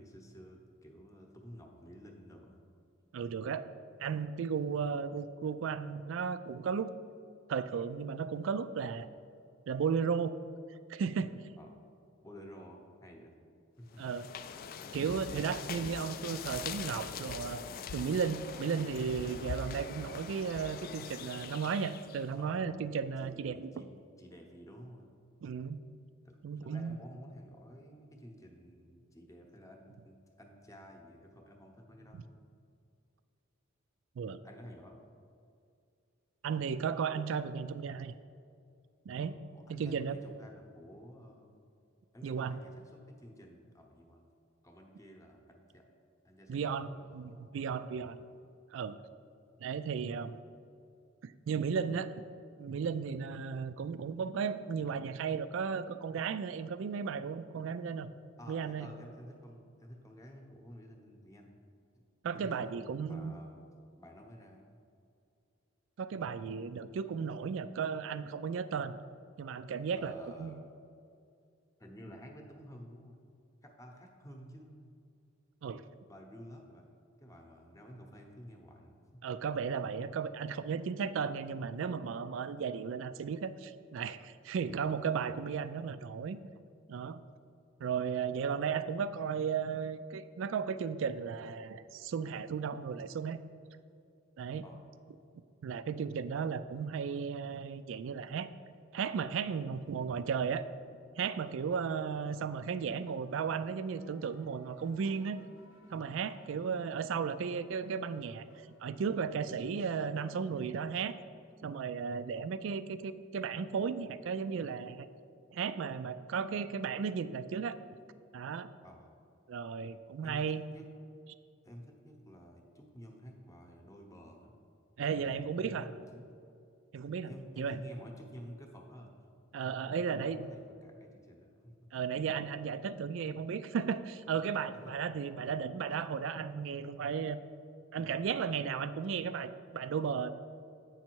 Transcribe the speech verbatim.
xưa xưa kiểu Tuấn Ngọc Mỹ Linh nữa. Ừ, được á. Anh cái gu, ờ, gu, gu của anh nó cũng có lúc thời thượng, nhưng mà nó cũng có lúc là là bolero. Ờ, bolero hay vậy. Ờ, kiểu thì đó, như, như ông tôi thời Tuấn Ngọc rồi, ờ, rồi Mỹ Linh. Mỹ Linh thì dạo gần đây cũng nổi cái, ờ, cái chương trình, ờ, năm ngoái nha, từ năm ngoái là chương trình, ờ, chị đẹp. chị chị đẹp gì đúng không? Ừ, thực, cũng, thực ra cũng em cũng không có theo dõi mấy cái chương trình chị đẹp hay là anh anh, anh trai gì, em không em không thích mấy cái đó. vừa. Anh có theo dõi không? Anh thì có coi anh trai vượt ngàn chông gai đấy, Ủa, cái anh chương trai trình vượt đó. ngàn chông gai là của ờ, em nhớ Diệu không, Anh, hai cái sản xuất cái chương trình ở Diệu Anh, còn bên kia là anh trai anh trai say hi Vion, của Vion, Vion. Ừ, đấy thì, ờ, như Mỹ Linh á, Mỹ Linh thì là cũng cũng có, có nhiều bài nhạc hay, rồi có có con gái nữa. Em có biết mấy bài của con gái Mỹ Linh không? Mỹ ờ Anh ấy, ờ, em em thích con em thích con gái của Mỹ Linh Mỹ Anh. có Em cái thích bài gì lúc cũng mà bài nó mới ra. có cái bài gì đợt trước cũng nổi nha, có anh không có nhớ tên, nhưng mà anh cảm giác là cũng, Ờ, hình như là hát với Tuấn Hưng đúng không? Khác, à, khác Hưng chứ đúng không? ừ, Bài Real Love thì phải, cái bài mà ra quán cà phê em cứ nghe hoài luôn. ừ có vẻ là vậy á, có vẻ, anh không nhớ chính xác tên nha, nhưng mà nếu mà mở mở giai điệu lên anh sẽ biết á. Này, thì có một cái bài của Mỹ Anh rất là nổi đó. Rồi, à, dạo gần đây anh cũng có coi, à, cái nó có một cái chương trình là xuân hạ thu đông rồi lại xuân ấy, đấy, Ờ, là cái chương trình đó là cũng hay, à, dạng như là hát hát mà hát ngồi ngoài trời á, hát mà kiểu, à, xong rồi khán giả ngồi bao quanh nó, giống như tưởng tượng ngồi ngoài công viên á, xong rồi hát kiểu, à, ở sau là cái cái cái ban nhạc, ở trước là ca sĩ, à, năm sáu người gì đó hát, xong rồi, à, để mấy cái cái cái cái bản phối nhạc á, giống như là hát mà mà có cái cái bản để nhìn đằng trước á đó. ờ. Rồi cũng Em thích hay. nhất em thích nhất là Trúc Nhân hát bài Đôi Bờ á. Ê, vậy là em cũng biết hả? Chứ Em cũng biết hả? em Vậy em mà, chỉ nghe mỗi Trúc Nhân cái phần đó à. ờ ờ, ý là Em nãy, không có theo dõi cả cái chương trình đó. ờ nãy giờ anh anh giải thích tưởng như em không biết. Ừ, cái bài bài đó thì bài đó đỉnh, bài đó hồi đó anh nghe cũng phải, anh cảm giác là ngày nào anh cũng nghe cái bài bài đôi bờ.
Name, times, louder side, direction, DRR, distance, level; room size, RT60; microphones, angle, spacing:
voice 1, 0.0-2.6 11.6-11.8 12.2-13.3 13.8-14.0 22.4-22.9 23.2-25.1 26.2-32.3 34.4-35.0 39.2-41.5 42.1-44.3 44.6-45.8 46.2-47.5 47.9-48.1 58.4-61.6 62.3-63.7 64.0-64.7 69.9-70.7 71.8-73.2 73.6-74.9 76.1-76.9 77.2-79.2 84.6-84.9 94.6-94.8 101.7-101.8 118.8-119.1 120.2-120.9 121.6-124.6 125.1-126.3 127.3-129.2 129.8-131.9 134.7-135.0, equal, 15° left, 2 dB, 0.8 m, -52 dB
voice 2, 3.1-3.6 4.0-6.9 7.5-9.1 9.7-10.3 10.9-11.3 14.0-14.3 14.9-17.6 17.9-23.7 25.4-25.8 26.4-27.0 34.2-34.4 36.4-38.1 39.1-39.3 39.7-40.2 42.2-42.6 46.5-48.2 48.7-49.0 49.6-50.4 51.2-52.2 52.6-58.1 58.5-58.9 62.2-63.5 66.0-68.9 69.4-70.1 70.4-70.6 75.6-75.8 79.2-86.4 86.9-87.2 87.8-93.4 94.4-94.6 95.6-98.5 98.9-100.7 101.2-105.4 105.9-108.4 108.8-111.2 111.6-115.1 115.5-117.8 118.3-118.7 119.5-120.6 125.0-125.9 126.9-127.3 127.6-127.8 129.5-130.5 131.9-137.4 137.9-140.3, right 6 dB, 65° right, 13 dB, 0.3 m, -35 dB
sound 1, 13.9-22.4, left 6 dB, 45° left, 0.3 m, -43 dB
sound 2, 100.8-110.8, left 1 dB, 75° left, 0.8 m, -62 dB
8.4 x 5.3 x 4.5 m, 2.4 s
head